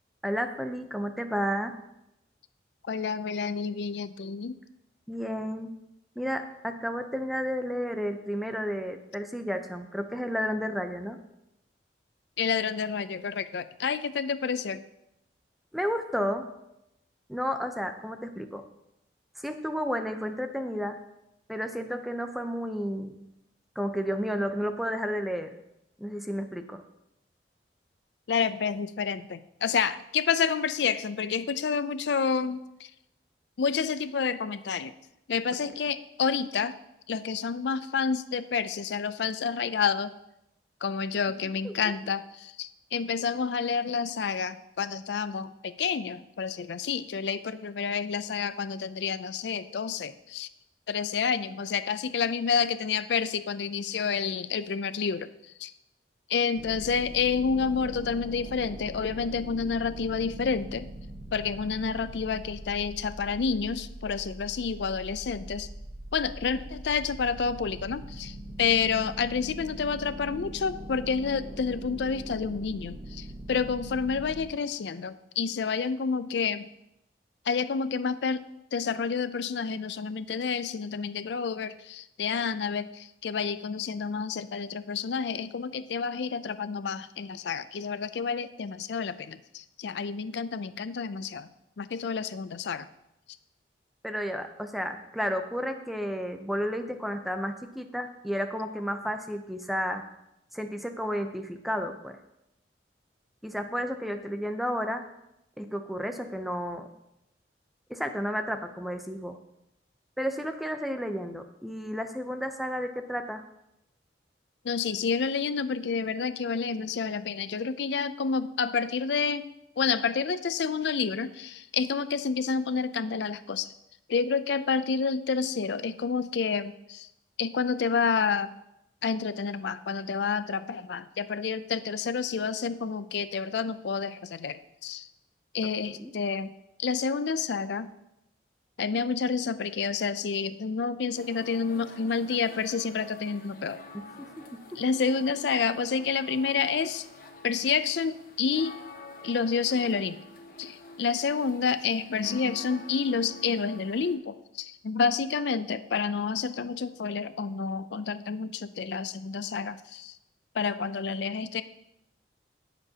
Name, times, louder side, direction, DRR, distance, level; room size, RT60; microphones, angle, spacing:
voice 1, 0.2-1.7 5.1-5.7 6.2-11.2 15.7-16.5 17.3-18.6 19.4-21.0 21.5-23.2 23.8-25.5 26.0-26.8 94.0-100.0 100.5-102.2 103.4-105.0 105.6-106.9 107.9-109.4 110.2-113.4 135.8-136.1 144.2-144.3, equal, ahead, 6 dB, 0.6 m, -32 dB
voice 2, 2.8-4.6 12.4-14.8 28.3-32.9 33.6-34.9 35.3-36.8 37.1-40.1 40.8-50.5 50.9-55.3 55.6-55.7 56.3-60.9 61.3-65.7 66.1-76.7 77.5-78.4 78.7-91.5 91.8-92.9 114.6-119.5 119.8-123.7 124.1-127.1 127.4-128.5 129.0-135.1 135.5-136.5 136.8-137.9 138.8-143.8 144.8-147.1 147.4-148.8 149.2-150.2 150.6-160.2 160.5-161.6, left 6 dB, 80° left, 14 dB, 0.4 m, -29 dB
sound 1, 56.6-74.5, right 1 dB, 30° right, 1.0 m, -42 dB
sound 2, 141.1-154.1, left 3 dB, 55° left, 1.2 m, -48 dB
17.5 x 6.9 x 2.9 m, 0.83 s
head